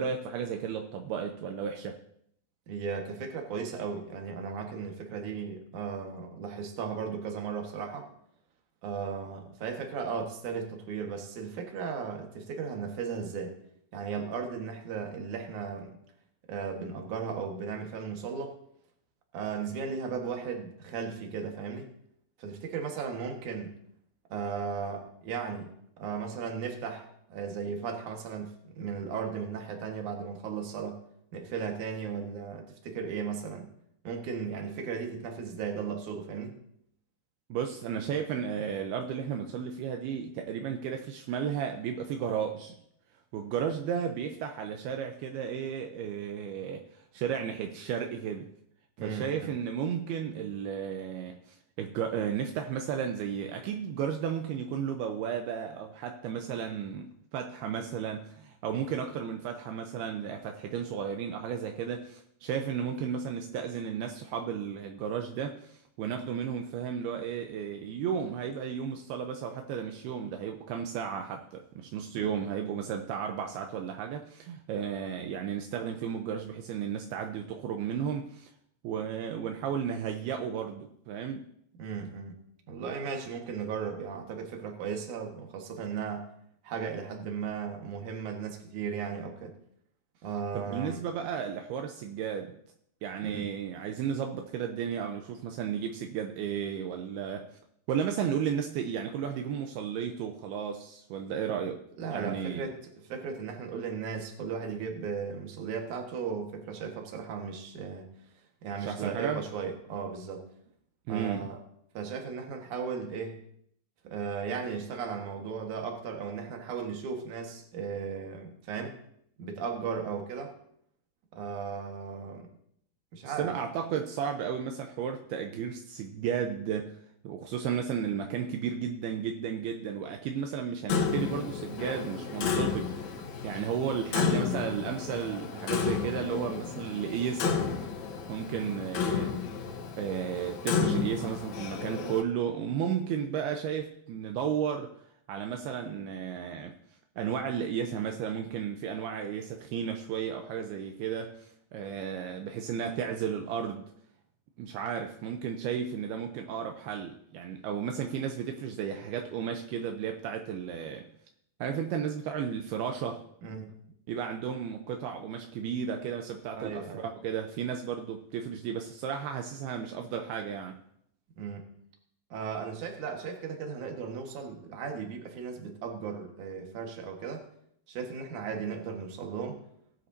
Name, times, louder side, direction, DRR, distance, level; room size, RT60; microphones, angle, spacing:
voice 1, 0.0-2.0 37.5-42.8 43.3-48.5 49.0-78.5 78.8-81.5 90.5-92.5 93.0-97.5 97.9-101.8 102.1-102.7 108.8-109.4 111.1-111.5 123.2-127.0 127.2-133.1 133.4-137.6 138.3-139.4 140.0-144.9 145.3-146.7 147.2-153.8 154.6-161.1 161.6-163.2 164.1-170.8, right 8 dB, 80° right, 4 dB, 2.5 m, -33 dB
voice 2, 2.7-8.1 8.8-13.6 13.9-16.0 16.5-18.6 19.3-21.9 22.4-23.7 24.3-31.0 31.3-33.7 34.0-36.6 49.0-49.5 81.8-82.4 82.7-86.3 86.6-89.6 90.2-91.0 93.2-93.5 102.0-108.1 108.6-110.5 111.1-111.6 111.9-113.4 114.0-119.0 119.4-120.5 121.3-122.5 123.1-123.5 163.4-163.7 166.5-167.0 171.4-171.7 172.3-177.5 177.9-179.6, right 6 dB, 60° right, 3 dB, 2.5 m, -36 dB
Clock, 130.9-142.2, left 6 dB, 70° left, 1.7 m, -32 dB
18.0 x 10.5 x 2.7 m, 0.70 s
omnidirectional pair, 4.9 m